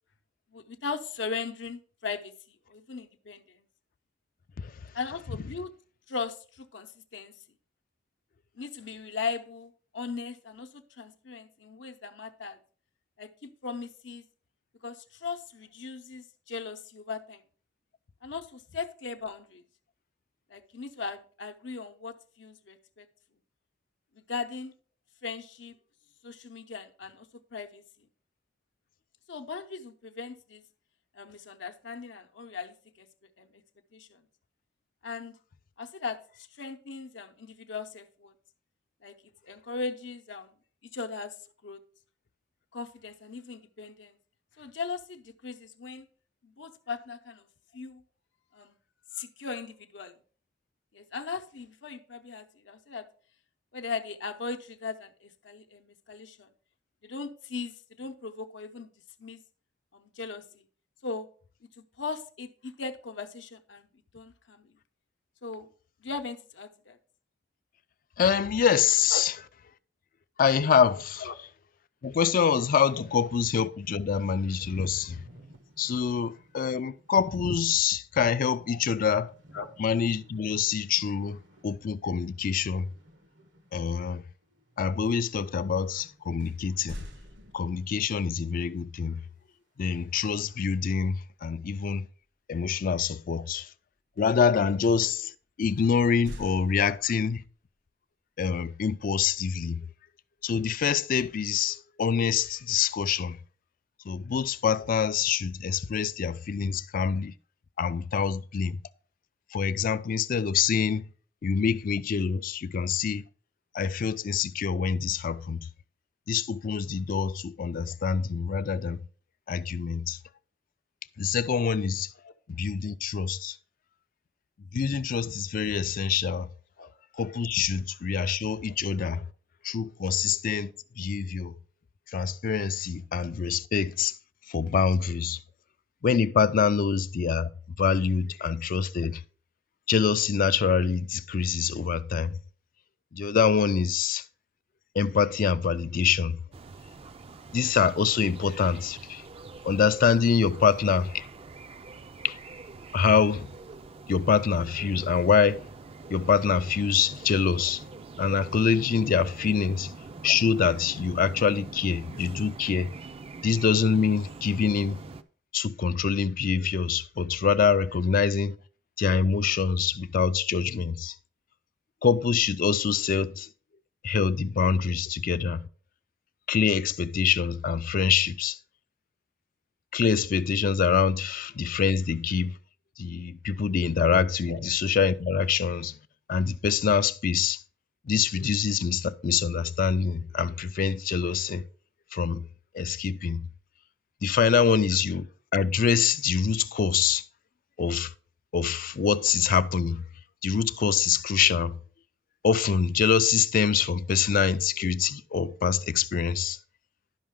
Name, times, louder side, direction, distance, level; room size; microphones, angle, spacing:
voice 1, 0.5-2.3 2.7-3.4 4.9-5.7 6.1-7.3 8.6-12.6 13.2-14.2 14.8-17.4 18.2-19.6 20.5-23.1 24.1-24.7 25.2-25.8 26.2-27.3 27.5-27.8 29.3-30.6 31.2-33.1 33.4-33.6 33.9-34.2 35.0-35.3 35.8-36.2 36.6-38.3 39.0-39.1 39.5-40.5 40.9-41.3 41.6-41.8 42.7-44.2 44.6-46.1 46.4-47.5 47.7-48.0 48.5-48.8 49.1-50.1 50.9-53.0 53.7-56.5 57.0-58.9 59.2-59.4 59.9-60.4 61.0-61.3 61.8-63.9 64.1-64.7 65.4-65.7 66.0-67.0 69.1-69.2 71.2-71.3 78.7-78.8 79.5-79.7 122.2-122.3 126.8-126.9 184.5-184.6, left 4 dB, 75° left, 0.7 m, -38 dB
voice 2, 68.2-69.3 70.4-71.3 72.0-75.2 75.8-79.3 79.8-82.9 83.7-84.2 84.8-87.0 87.5-89.2 89.8-92.1 92.5-93.7 94.2-95.3 95.6-97.4 98.4-99.8 100.4-103.4 104.1-107.3 107.8-108.8 109.5-111.1 111.4-113.2 113.7-115.7 116.3-119.0 119.5-120.2 121.2-122.1 122.5-123.6 124.7-126.5 127.1-129.3 129.6-131.5 132.1-134.2 134.5-135.4 136.0-137.5 137.8-139.2 139.9-142.4 143.1-144.3 144.9-146.4 147.5-149.2 149.6-151.3 152.2-152.4 152.9-153.5 154.1-155.6 156.1-157.8 158.2-159.9 160.2-162.9 163.4-165.0 165.5-168.6 169.0-171.2 172.0-173.5 174.0-175.7 176.5-178.6 179.9-182.6 183.0-186.0 186.3-187.6 188.1-191.7 192.1-192.4 192.7-193.5 194.2-197.2 197.8-198.1 198.5-200.0 200.4-201.8 202.4-206.6, left 6 dB, 50° left, 0.4 m, -25 dB
sound 1, 73.2-73.3 73.7-73.8 73.9-84.2 84.4-88.9 89.2-89.3 89.9-90.4, equal, 90° right, 1.4 m, -57 dB
sound 2, 86.4-88.0 90.8-91.1 91.5-91.8 95.8-97.4, equal, 70° right, 1.4 m, -45 dB
sound 3, 146.5-165.2, right 3 dB, 30° right, 0.4 m, -44 dB
11.5 x 5.5 x 3.6 m
head